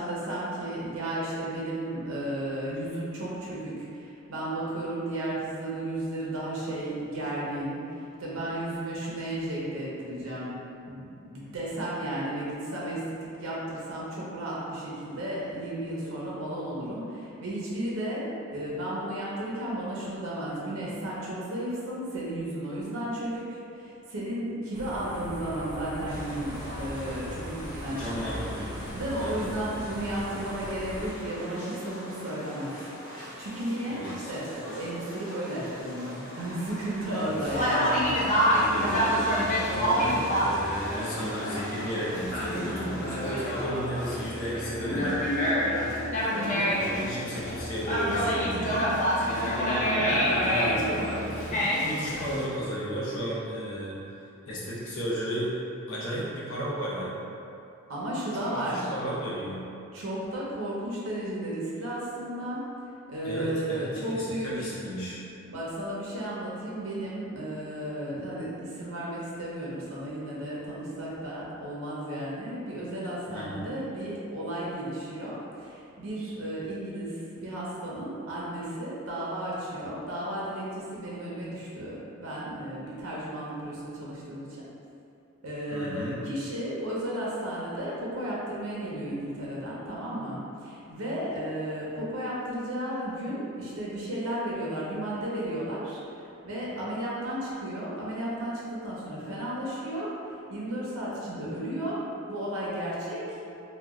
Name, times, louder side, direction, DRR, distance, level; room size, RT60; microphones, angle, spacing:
voice 1, 0.0-10.5 10.9-28.4 28.9-32.7 33.4-38.2 46.3-46.9 49.9-51.2 57.9-58.9 59.9-62.7 63.1-64.7 65.5-84.6 85.4-100.1 100.5-102.0 102.3-103.4, right 1 dB, 80° right, -6 dB, 0.6 m, -34 dB
sound 1, 24.7-31.1, equal, 20° right, 0.5 m, -39 dB
sound 2, 26.1-43.6, equal, 50° left, 1.2 m, -42 dB
voice 2, 27.9-28.8 29.2-29.4 33.9-34.3 37.1-37.5 38.3-45.2 46.3-48.8 50.4-50.8 51.5-54.0 54.5-55.5 55.9-57.2 58.5-59.6 63.2-65.2 73.3-73.6 85.7-86.2, equal, 85° left, -7 dB, 0.8 m, -34 dB
Conversation, 37.4-52.4, equal, 35° left, 0.5 m, -27 dB
2.9 x 2.2 x 3.5 m, 2.6 s
head